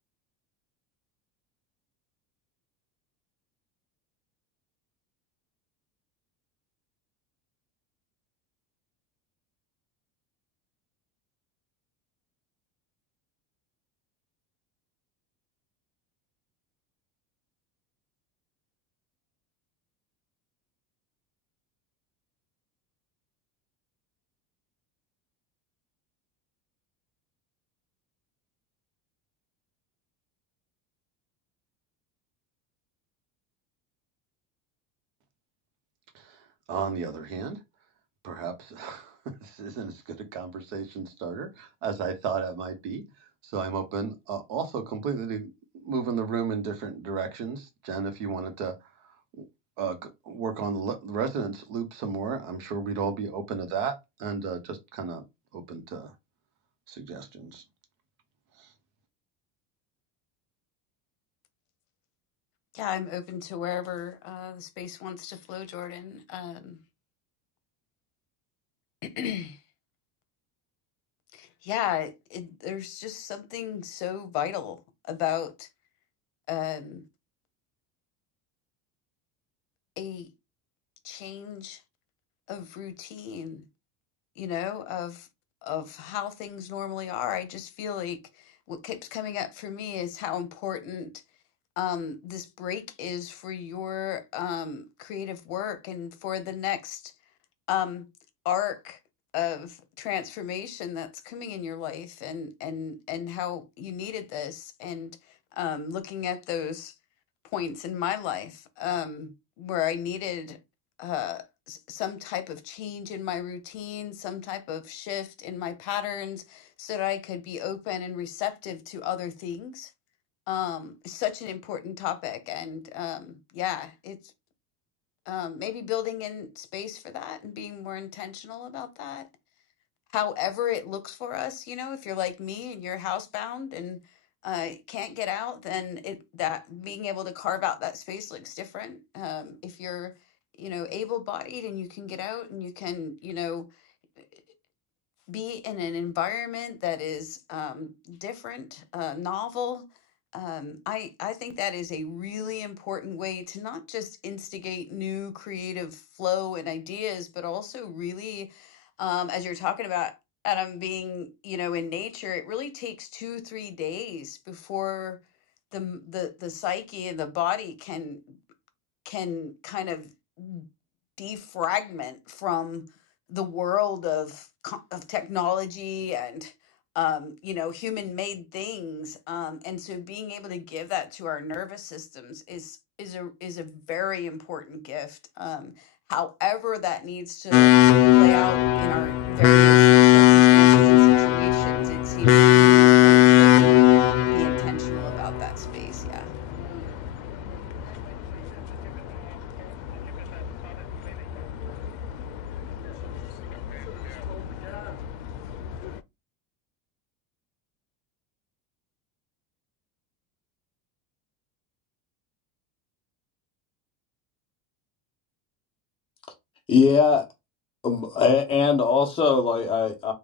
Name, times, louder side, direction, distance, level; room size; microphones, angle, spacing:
voice 1, 36.7-37.6 38.2-43.0 43.4-48.7 49.3-49.4 49.8-55.2 55.5-56.1 56.9-57.6 58.6-58.7, right 5 dB, 55° right, 1.0 m, -33 dB
voice 2, 62.7-66.8 69.0-69.6 71.3-74.8 75.1-75.7 76.5-77.0 80.0-80.3 81.0-81.8 82.5-83.6 84.4-85.3 85.6-91.1 91.8-97.1 97.7-98.1 98.4-99.0 99.3-105.2 105.5-106.9 107.5-110.6 111.0-119.9 120.5-124.2 125.3-129.3 130.1-134.0 134.4-140.1 140.6-143.7 144.2-144.3 145.3-149.8 150.3-160.2 160.4-165.2 165.7-168.4 169.0-170.1 170.4-170.7 171.2-172.9 173.3-176.5 176.9-187.7 188.1-193.8 194.2-196.3, left 10 dB, 60° left, 0.8 m, -33 dB
sound 1, 187.5-206.0, left 15 dB, 85° left, 0.5 m, -18 dB
voice 3, 216.7-217.2 217.8-220.1, left 5 dB, 15° left, 0.6 m, -20 dB
3.7 x 2.3 x 3.4 m
cardioid pair, 170°, 40 cm